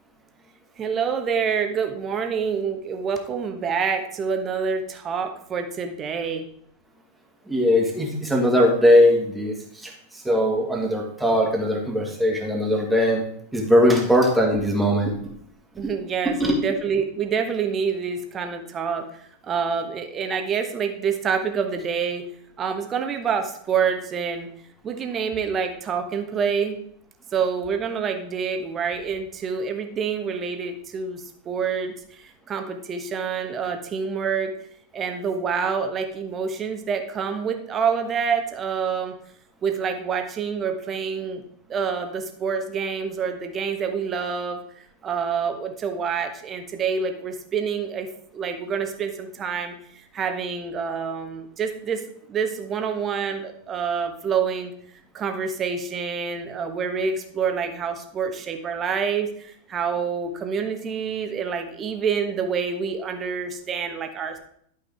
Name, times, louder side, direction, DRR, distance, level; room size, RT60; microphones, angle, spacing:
voice 1, 0.8-6.4 14.0-14.1 15.8-19.1 19.4-22.2 22.6-24.5 24.8-26.8 27.3-34.5 34.9-39.1 39.6-41.4 41.7-44.6 45.0-48.1 48.3-49.7 50.1-52.0 52.3-54.7 55.1-64.4, right 6 dB, 25° right, 5 dB, 1.1 m, -27 dB
voice 2, 7.5-13.3 13.5-15.2 16.2-16.5, equal, 5° right, -1 dB, 1.9 m, -20 dB
12.0 x 5.2 x 3.5 m, 0.67 s
figure-of-eight pair, 90°, 0 cm